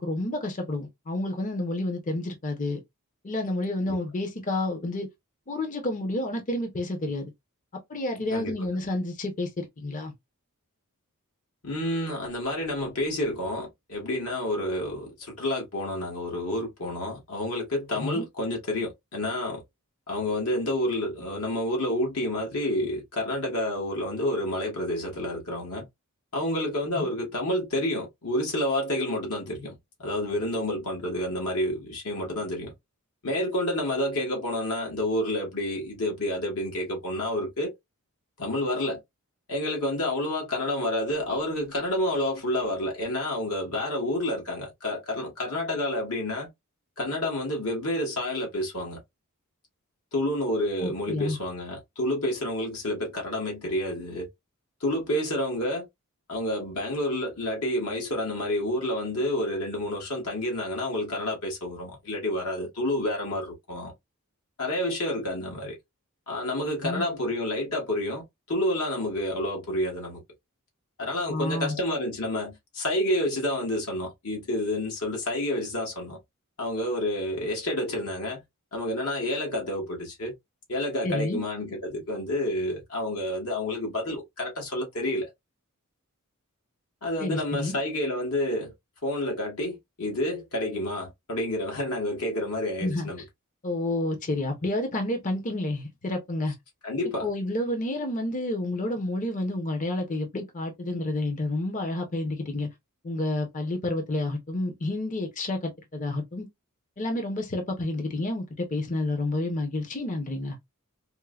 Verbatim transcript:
ரொம்ப கஷ்டப்படுவோம். அவங்களுக்கு வந்து அந்த மொழி வந்து தெரிஞ்சிருக்காது. இல்ல அந்த மொழிய வந்து அவங்க கண்டிப்பா, பேசிக்கா வந்து புரிஞ்சுக்க முடியும். ஆனா திரும்பி பேச தெரியாது. அப்படி யார்கிட்டயாவது கண்டிப்பா, நீங்க வந்து கண்டிப்பா. சந்திச்சு பேசியிருக்கீங்களா? ம். அந்த மாரி நம்ம பேசியிருக்கோம். எப்படின்னா, ஒரு சுற்றுலாக்கு போனோம் நாங்க. ஒரு ஊருக்கு போனோம். அவங்களுக்கு சரி. தமிழ் கொஞ்சம் தெரியும். ஏன்னா, அவங்க வந்து எந்த ஊர்ல அ நம்ம ஊர்ல ஊட்டி மாதிரி கர்நாடகா ஊர்ல வந்து ஒரு மலை பிரதேசத்துல இருக்கிறவங்க. அவங்களுக்கு வந்து ம். அவருக்கு தமிழ் தெரியும். ஒரு சில வார்த்தைகள் மட்டும் தான் தெரியும். அதாவது விருந்தோம்பல் பண்றது, அந்த மாரி விஷயம் மட்டும் தான் தெரியும். மேற்கொண்டு நம்ம ஏதாவது கேட்க போனோம்னா, இந்த ஊர்ல எப்படி, இது எப்படி, அது எப்படின்னு கேட்க போனா, அவருக்கு தமிழ் வரல. எங்களுக்கு வந்து அவ்வளவா கன்னடம் வராது. அவருக்கு கன்னடமும் அவ்வளவா ஃபுல்லா வரல. ஏன்னா, அவங்க வேற ஊர்ல இருக்காங்க. க கர்நா கர்நாடகால எப்படின்னா, கன்னடம் வந்து வெவ்வேறு சாயல்ல பேசுவாங்க. துளுன்னு ஒரு ஓ! மொழி அப்படியா? பேசுவாங்க. துளு பேசுறவங்களுக்கு சில பேர் கன்னடமே தெரியாது. துளு பேசுறவங்க, அவங்க பெங்களூர்ல இல்லாட்டி மைசூர் அந்த மாரி ஊர்ல வந்து ஒரு ரெண்டு, மூணு வருஷம் தங்கியிருந்தாங்கன்னா, அவங்களுக்கு கன்னடா பேச வரும். இல்லாட்டி வராது. துளு வேற மாரி இருக்கும். நெறைய விஷயம் இருக்கு அந்த மாரி. அ நமக்கு ம். கன்னடா புரியும். லைட்டா புரியும். துளுவெல்லாம் நமக்கு அவ்வளவா புரியாது நமக்கு. அதனால ஆ. கொஞ்சம் கஷ்டமா இருந்துச்சு. நம்ம சைகைய வச்சு தான் வந்து சொன்னோம். இது இதுன்னு சொல்லிட்டு சைகைய வச்சு தான் சொன்னோம். அவங்க ஒரு எஸ்டேட் வச்சிருந்தாங்க. நமக்கு என்னன்னா ஏலக்காய் தேவைப்பட்டுச்சு. ஏலக்காய் சரி. கிடைக்குமான்னு கேட்டதுக்கு வந்து, அவங்க வந்து அவங்களுக்கு பதில் கரெக்ட்டா சொல்ல தெரியல. அது வந்து சரி, நம்ம சரி. சைகையில வந்து ஃபோன்ல காட்டி, "இது கிடைக்குமா?" அப்படிங்கிற மாரி நாங்க கேட்கிற மாரி ஆயிருச்சு நமக்கு. ஓ! சரி. அப்படியாவது கன்வே பண்ணிட்டீங்களே! சிறப்புங்க. கண்டிப்பா. இப்போ இவ்வளவு நேரம் வந்து உங்களோட மொழி வந்து உங்க அடையாளத்த எப்படி காட்டுதுங்கிறத என்ட்ட ரொம்ப அழகா பகிர்ந்துக்கிட்டீங்க. உங்க பள்ளி பருவத்திலே ஆகட்டும், ஹிந்தி எக்ஸ்ட்ரா கத்துக்கிட்டதாகட்டும், எல்லாமே ரொம்ப சிறப்பா பகிர்ந்துக்கிட்டீங்க. உங்ககிட்ட பேசினதுல ரொம்பவே மகிழ்ச்சி. நன்றிங்க.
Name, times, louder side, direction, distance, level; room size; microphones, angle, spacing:
voice 1, 0.0-2.8 3.2-5.1 5.5-7.2 7.9-10.1 17.9-18.2 27.0-27.1 50.8-51.4 66.8-67.0 71.3-71.7 81.0-81.4 87.2-87.7 92.8-93.1 93.6-96.5 97.2-102.7 103.0-106.5 107.0-110.6, left 2 dB, 35° left, 0.8 m, -30 dB
voice 2, 8.3-8.7 11.6-19.6 20.1-25.9 26.3-32.7 33.2-37.7 38.4-39.0 39.5-46.5 47.0-49.0 50.1-54.3 54.8-55.9 56.3-63.9 64.6-65.8 66.3-70.2 71.0-76.2 76.6-78.4 78.7-80.3 80.7-85.3 87.0-88.7 89.0-93.2 96.8-97.3, left 1 dB, 70° left, 1.4 m, -29 dB
4.5 x 2.1 x 2.3 m
head